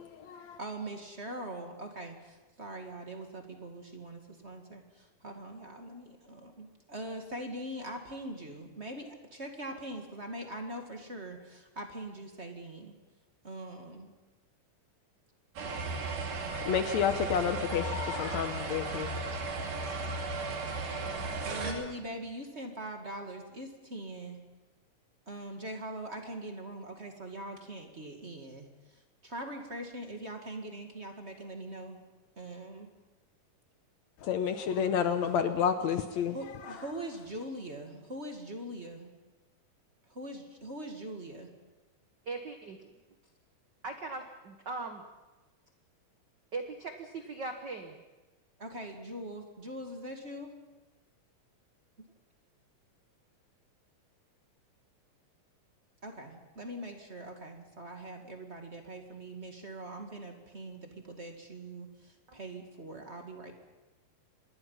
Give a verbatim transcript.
Oh, Miss Cheryl. Okay. Sorry, y'all. There was some people who she wanted to sponsor. Hold on, y'all. Let me, um, uh, Sadine, I pinged you. Maybe check y'all pings, because I may, I know for sure I pinged you, Sadine. Um. Make sure y'all check y'all notifications, because sometimes it's there too. Lily, baby, you sent five dollars. It's ten. Um, J Hollow, I can't get in the room. Okay, so y'all can't get in. Try refreshing. If y'all can't get in, can y'all come back and let me know? Um, Say make sure they not on nobody block list too. Who, who is Julia? Who is Julia? Who is who is Julia? A P, I cannot. Um, A P, check to see if you got ping. Okay, Jules. Jules, is that you? Okay, let me make sure. Okay, so I have everybody that paid for me. Miss Cheryl, I'm gonna ping the people that you paid for. I'll be right back.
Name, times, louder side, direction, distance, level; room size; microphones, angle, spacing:
voice 1, 0.0-0.6 16.5-19.2 34.2-36.4 36.6-36.8, left 8 dB, 70° left, 1.8 m, -30 dB
voice 2, 0.6-12.9 13.4-14.1 20.9-24.4 25.3-32.0 32.4-32.9 36.3-39.1 40.1-41.5 48.6-50.5 56.0-63.5, right 1 dB, 25° right, 1.7 m, -42 dB
sound 1, 15.6-21.7, right 3 dB, 70° right, 4.1 m, -35 dB
voice 3, 42.2-42.8 43.8-45.0 46.5-48.0 62.3-62.4, right 3 dB, 55° right, 1.2 m, -39 dB
25.5 x 21.5 x 5.7 m
omnidirectional pair, 3.8 m